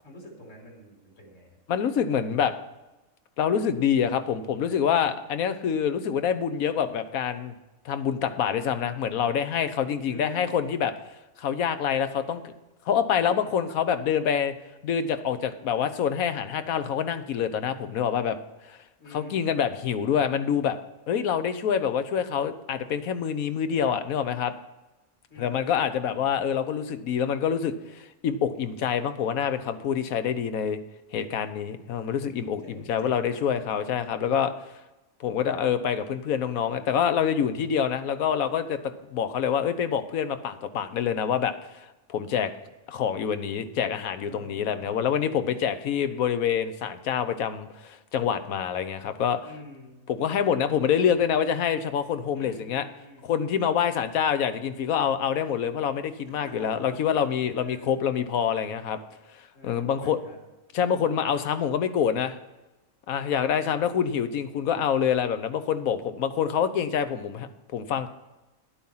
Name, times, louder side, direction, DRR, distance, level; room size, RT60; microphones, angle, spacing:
voice 1, 0.0-1.6 10.0-10.6 19.0-19.5 25.3-25.8 32.6-34.1 44.2-45.2 49.4-50.0 52.3-53.3 56.2-57.0 57.6-58.1 59.5-60.4 63.1-64.1, left 1 dB, 65° left, -1 dB, 3.2 m, -47 dB
voice 2, 1.7-2.5 3.4-7.5 7.8-10.9 11.4-12.5 12.9-14.5 14.8-18.4 18.7-18.8 19.1-20.8 21.1-24.5 25.4-30.8 31.1-34.5 35.2-41.5 42.1-42.5 42.9-49.4 50.1-52.9 53.2-59.0 59.6-60.2 60.7-62.4 63.1-68.1, left 8 dB, 85° left, 11 dB, 1.3 m, -26 dB
11.0 x 8.7 x 5.6 m, 1.0 s
omnidirectional pair, 1.4 m